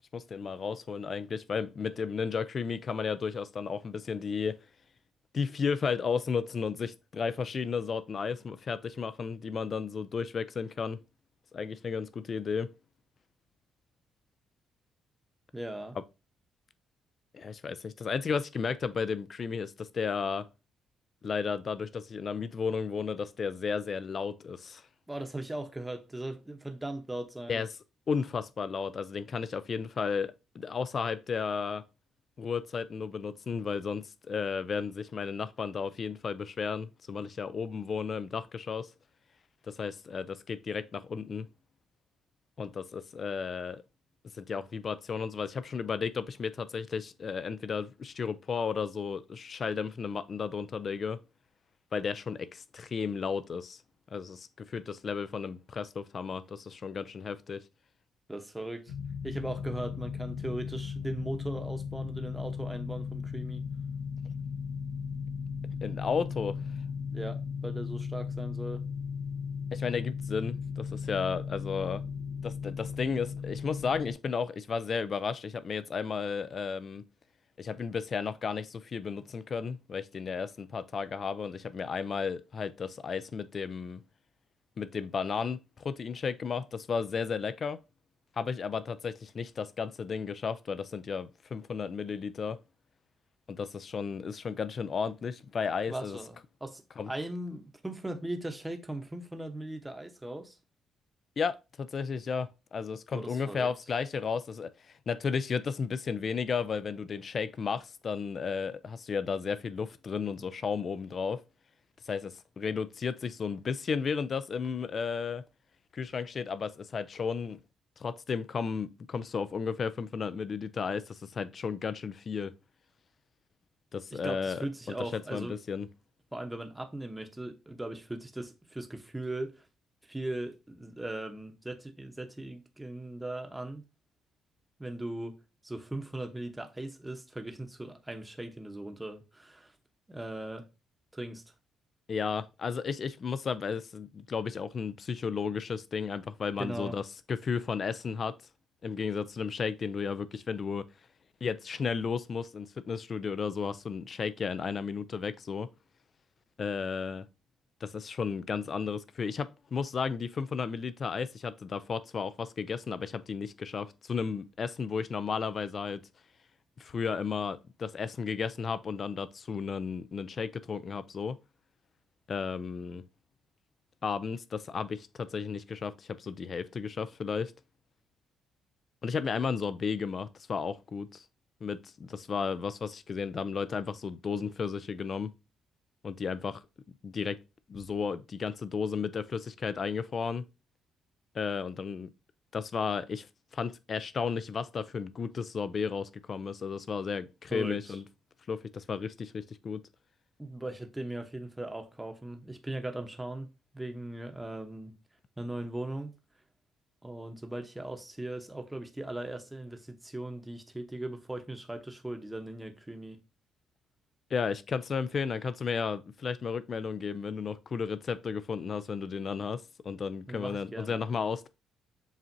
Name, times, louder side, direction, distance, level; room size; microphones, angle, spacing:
voice 1, 0.1-4.6 5.3-11.0 11.5-12.7 17.3-20.5 21.2-24.8 27.5-27.7 28.1-31.8 32.4-38.9 39.7-41.5 42.6-43.8 44.3-51.2 51.9-53.8 54.1-57.6 65.8-66.6 69.7-72.0 72.4-77.0 77.6-84.0 84.8-87.8 88.4-92.6 93.5-96.2 97.0-97.1 101.4-111.4 112.1-115.4 115.9-117.6 118.0-122.5 123.9-124.7 125.1-125.9 142.1-148.4 148.8-150.9 151.4-155.7 156.6-157.3 157.8-166.0 166.8-171.4 172.3-173.0 174.0-177.5 179.0-181.2 181.6-185.3 186.0-186.6 187.0-187.4 187.7-190.4 191.3-192.1 192.5-193.3 193.5-198.0 198.5-199.8 214.3-221.5, left 6 dB, 50° left, 0.4 m, -33 dB
voice 2, 15.5-16.0 25.1-27.6 58.3-58.9 59.2-63.6 67.1-68.8 95.9-100.6 103.1-103.7 124.1-125.5 126.3-129.5 130.1-133.8 134.8-135.4 135.6-139.7 140.1-140.6 141.1-141.4 146.6-146.9 197.5-198.0 200.4-203.5 203.7-204.9 205.4-206.1 207.0-213.2 220.3-221.0, right 1 dB, 10° right, 0.9 m, -39 dB
sound 1, 58.9-74.1, left 6 dB, 85° left, 0.7 m, -36 dB
7.2 x 2.5 x 2.6 m
supercardioid pair, 70°, 0 cm